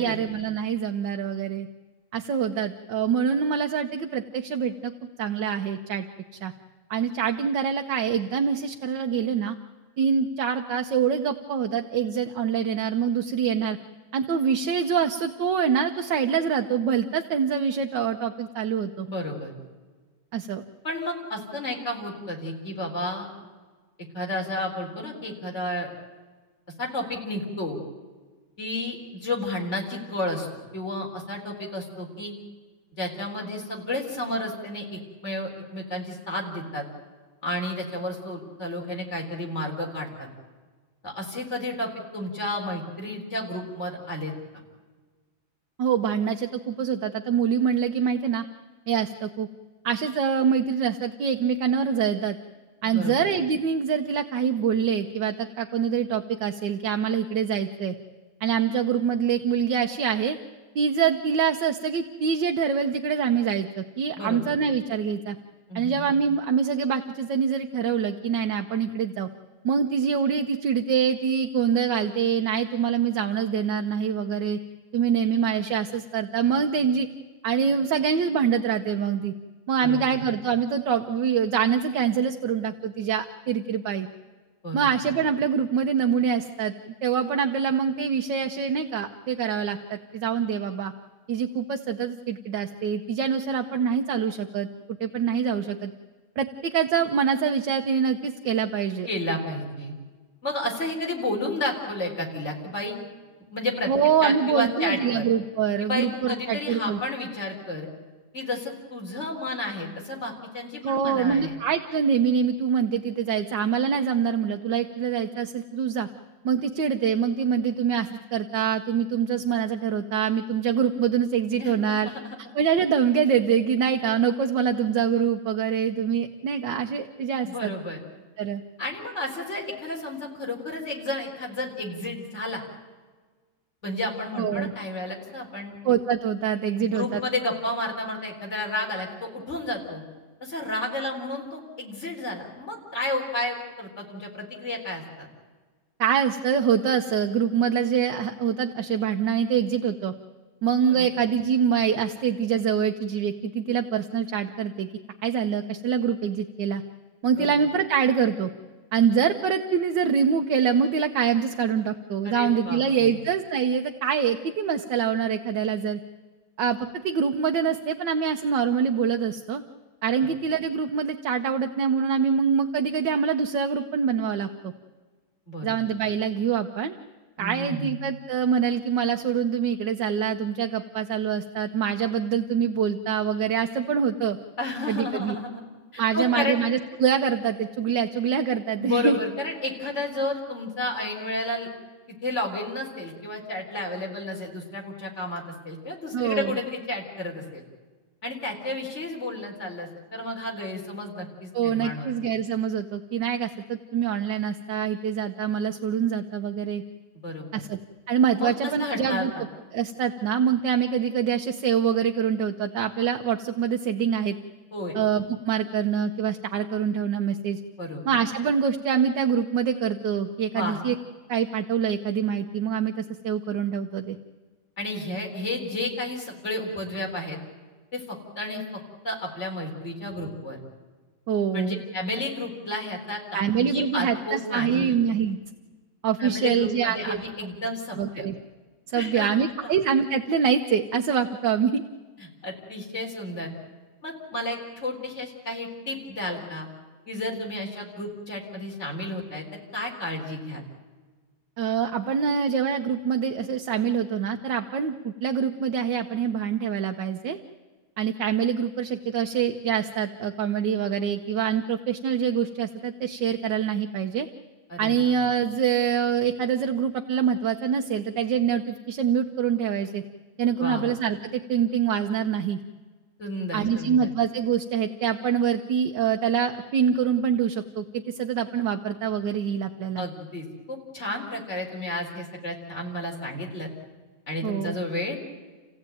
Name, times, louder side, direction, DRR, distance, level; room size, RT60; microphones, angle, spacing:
voice 1, 0.0-1.7 2.1-4.9 5.2-6.0 6.4-6.5 6.9-9.5 10.0-13.8 14.1-19.1 20.3-20.6 45.8-48.4 48.9-49.5 49.8-52.4 52.8-57.9 58.4-60.4 60.7-65.4 65.7-69.3 69.6-74.6 74.9-77.1 77.4-79.3 79.7-84.1 84.7-86.7 87.0-90.9 91.3-94.7 95.0-95.9 96.4-99.1 103.9-107.0 110.8-116.1 116.4-122.1 122.5-127.7 128.4-128.6 134.3-134.7 135.8-137.2 146.0-150.1 150.6-154.9 155.2-156.8 157.2-158.5 158.9-166.0 166.6-166.8 167.0-169.6 170.0-174.7 175.6-176.9 177.4-184.4 184.9-185.4 186.0-189.2 196.1-196.6 201.5-206.8 207.5-207.8 208.1-209.3 209.7-214.4 214.9-217.6 218.0-220.9 221.3-224.2 231.3-231.8 233.3-235.4 236.0-237.2 238.0-238.3 238.9-241.8 251.6-257.4 258.0-264.3 264.8-270.0 270.4-272.6 273.5-280.0 284.4-284.8, right 7 dB, 90° right, 5 dB, 1.6 m, -25 dB
voice 2, 19.1-19.5 20.8-23.3 24.1-25.9 26.8-27.8 28.6-30.5 30.7-32.3 33.0-36.9 37.4-40.3 41.0-44.3 52.8-53.1 64.2-64.4 65.7-66.0 79.8-80.2 84.6-84.8 99.1-99.9 100.4-103.0 103.5-103.9 104.2-105.3 105.8-107.9 108.3-111.6 121.6-122.3 127.4-128.0 128.8-132.6 133.8-135.8 136.7-140.0 140.4-145.3 150.9-151.1 157.4-157.5 162.2-163.2 170.2-170.4 175.5-175.8 177.4-178.0 184.6-185.6 185.9-186.6 188.8-191.7 192.2-197.6 198.2-202.1 207.2-207.6 208.3-209.4 214.7-214.9 217.8-218.0 220.5-220.8 224.8-227.4 227.9-230.6 231.5-235.0 236.2-238.3 238.9-239.3 239.6-239.7 242.2-243.5 244.0-246.7 247.1-249.4 249.7-250.7 264.7-265.2 270.6-270.8 273.2-274.1 280.0-283.7 284.3-285.2, left 1 dB, 40° left, -1 dB, 4.3 m, -31 dB
29.0 x 15.5 x 9.1 m, 1.4 s
omnidirectional pair, 1.9 m